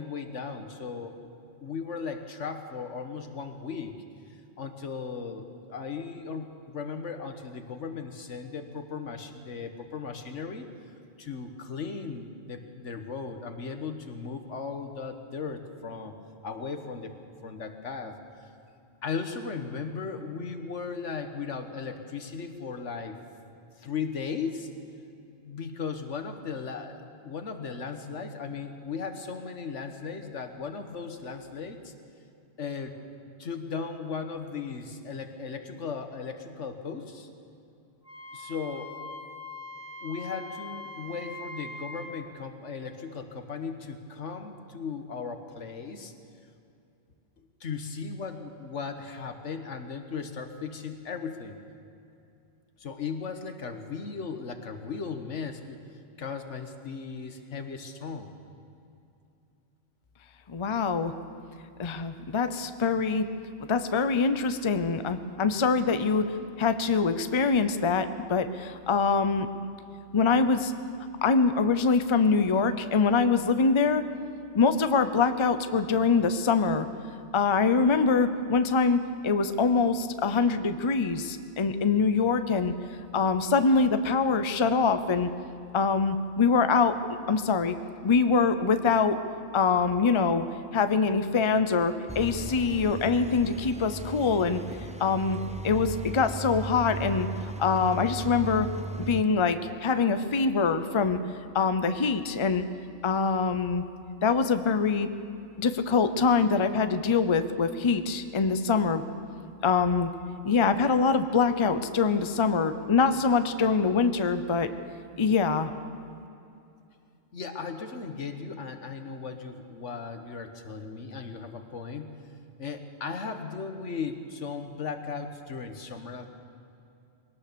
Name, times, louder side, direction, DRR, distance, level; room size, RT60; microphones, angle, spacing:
voice 1, 0.0-1.3 1.6-4.0 4.6-10.7 11.2-16.1 16.4-17.2 17.4-18.1 19.0-23.2 23.8-24.7 25.4-31.9 32.6-32.9 33.4-37.3 38.3-38.9 40.0-46.1 47.4-51.6 52.8-55.8 56.2-58.3 117.3-122.1 122.6-126.3, left 5 dB, 75° left, 7 dB, 1.7 m, -37 dB
Wind instrument woodwind instrument, 38.0-42.1, left 2 dB, 10° left, 3.1 m, -42 dB
voice 2, 60.5-61.1 61.8-63.3 63.7-66.2 66.6-69.5 70.1-70.7 71.2-74.1 74.5-76.9 77.3-82.7 83.1-85.3 85.7-87.0 87.3-87.7 88.0-89.2 89.5-90.4 90.7-94.6 95.0-95.4 95.6-98.7 99.1-101.2 101.5-102.6 103.0-103.8 104.2-105.1 105.6-109.0 109.6-110.1 110.4-114.7 115.2-115.7, left 5 dB, 30° left, 10 dB, 0.6 m, -24 dB
Engine, 92.1-99.2, right 2 dB, 10° right, 0.3 m, -37 dB
21.5 x 18.0 x 6.9 m, 2.6 s
omnidirectional pair, 1.2 m